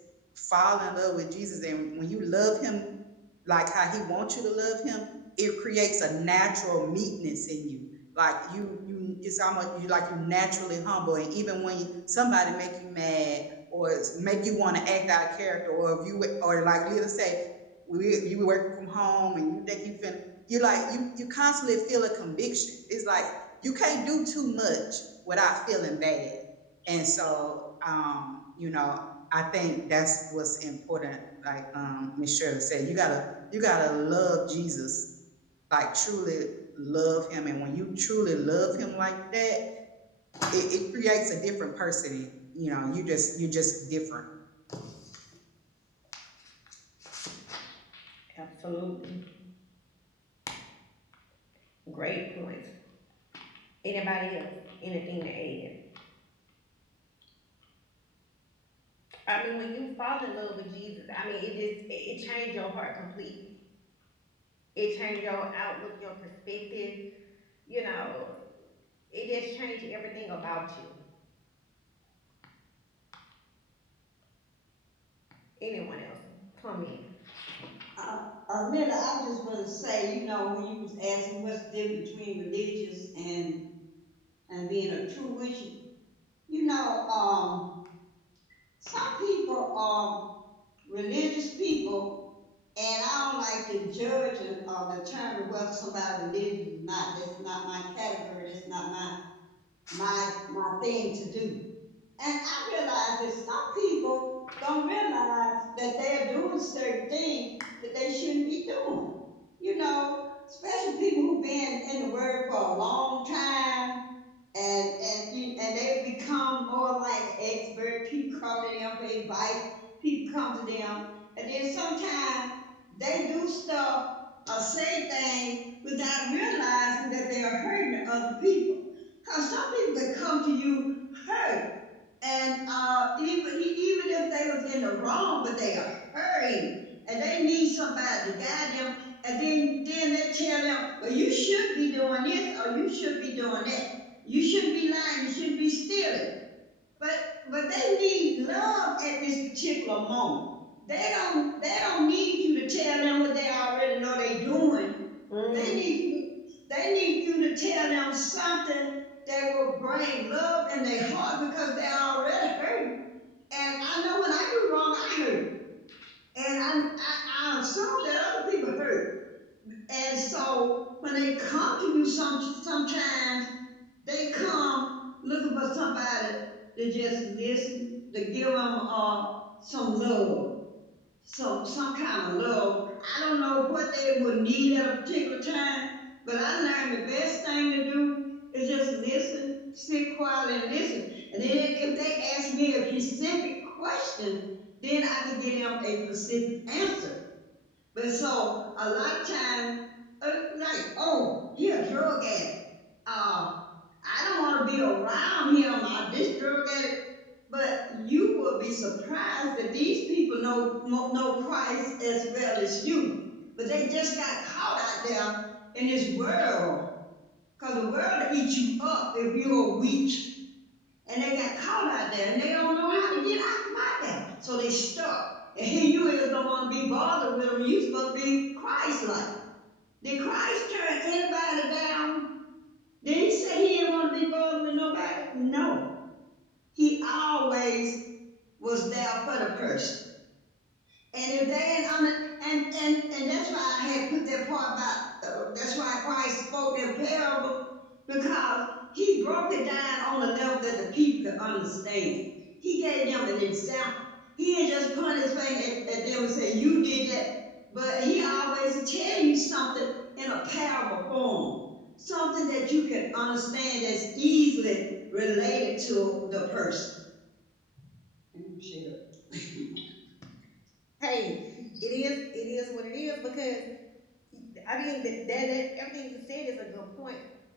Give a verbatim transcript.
fall in love with Jesus, and when you love him like how he wants you to love him, it creates a natural meekness in you. Like you, you it's almost you like you naturally humble, and even when you, somebody make you mad or make you want to act out of character, or if you or like let's say we you work from home and you think you feel you like you you constantly feel a conviction. It's like you can't do too much without feeling bad, and so um, you know. I think that's what's important. Like um, Miz Shirley said, you gotta you gotta love Jesus, like truly love him. And when you truly love him like that, it, it creates a different person. You know, you just you're just different. Absolutely, great point. Anybody else? Anything to add? I mean, when you fall in love with Jesus, I mean, it just, it, it changed your heart completely. It changed your outlook, your perspective, you know, it just changed everything about you. Anyone else? Come in. Uh, Arnetta, I just want to say, you know, when you was asking what's the difference between religious and, and being a true worship, you know, um, some people are religious people, and I don't like to judge or determine whether somebody religious or not. That's not my category. That's not my my my thing to do. And I realize that some people don't realize that they're doing certain things that they shouldn't be doing. You know, especially people who've been in the Word for a long time. And and and they become more like expert. People come to them, they invite people come to them, and then sometimes they do stuff or say things without realizing that they are hurting other people. Cause some people that come to you hurt, and uh, even even if they was in the wrong, but they are hurting, and they need somebody to guide them, and then then they tell them, well, you should be doing this or you should be doing that. You shouldn't be lying, you shouldn't be stealing. But but they need love at this particular moment. They don't they don't need you to tell them what they already know they're doing. Mm. They need they need you to tell them something that will bring love in their heart, because they're already hurting. And I know when I do wrong, I hurt. And I, I, I assume that other people hurt. And so when they come to you some, sometimes, they come looking for somebody to just listen, to give them uh, some love, some some kind of love. I don't know what they would need at a particular time, but I learned the best thing to do is just listen, sit quietly and listen. And then if they ask me a specific question, then I can give them a specific answer. But so a lot of times, uh, like, oh, he a drug addict. Uh, I don't want to be around him, uh, this drug addict, but you will be surprised that these people know, know Christ as well as you. But they just got caught out there in this world, because the world will eat you up if you're weak. And they got caught out there, and they don't know how to get out of that. So they stuck. And here you is don't want to be bothered with them. You're supposed to be Christ-like. Did Christ turn anybody down? Did he say he didn't want to be bothered with nobody? No. He always was there for the person. And if they ain't on it, and, and, and that's why I had put that part about, uh, that's why Christ spoke that parable, because he broke it down on a level that the people could understand. He gave them an example. He didn't just point his finger at, at them and say, you did that. But he always tell you something in a parable form. Something that you can understand that's easily related to the person. Shut up. Hey, it is it is what it is, because I think that, that, that everything you said is a good point.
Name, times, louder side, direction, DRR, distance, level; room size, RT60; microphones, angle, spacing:
voice 1, 0.5-2.8 3.5-5.0 5.4-7.9 8.2-13.4 13.7-17.4 17.9-20.2 20.5-23.3 23.6-25.0 25.3-26.3 26.9-29.0 29.3-33.2 33.5-35.0 35.7-36.5 36.8-39.6 40.5-42.3 42.5-44.2, right 4 dB, 55° right, 6 dB, 0.3 m, -28 dB
voice 2, 44.7-45.2 46.4-46.5 47.0-49.2 51.9-52.6 53.8-55.7 59.3-63.4 64.8-66.9 67.7-68.4 69.1-71.0 75.6-77.0 77.2-78.1 88.9-89.1 99.9-100.0 104.7-104.8 150.9-151.0 155.3-155.7 165.9-166.2 203.1-203.2 271.0-273.6 274.3-277.2, left 1 dB, 15° left, 0 dB, 0.4 m, -36 dB
voice 3, 78.5-83.6 84.5-85.7 86.5-87.6 88.8-90.2 90.9-92.1 92.8-99.1 99.9-101.6 102.2-104.2 104.6-107.5 107.9-109.1 109.6-110.1 110.6-114.0 114.5-119.6 120.0-121.0 121.4-122.5 122.9-124.0 124.5-125.6 125.8-128.6 129.2-130.8 131.1-131.6 132.2-136.7 137.0-143.8 144.2-146.3 147.0-150.4 150.8-155.0 155.5-156.2 156.7-158.9 159.3-162.9 163.5-165.4 166.3-169.0 169.6-170.7 171.0-173.5 174.0-174.9 175.2-176.3 176.8-179.3 179.6-180.5 181.3-185.9 186.2-188.2 188.5-194.4 194.8-197.2 197.9-199.8 200.2-202.5 203.1-203.5 204.0-206.9 207.5-213.1 213.6-215.3 215.7-216.8 217.6-220.2 221.1-225.2 225.5-229.3 230.0-232.3 233.0-235.8 236.8-237.9 238.6-239.9 241.1-247.5 248.1-248.6 248.9-252.2 252.6-253.9 254.4-257.3 257.7-259.9 260.2-261.6 262.0-264.8 265.1-266.9 268.3-268.9 269.3-269.6 271.6-271.7, equal, 20° right, -6 dB, 0.9 m, -29 dB
4.1 x 3.2 x 2.6 m, 1.0 s
head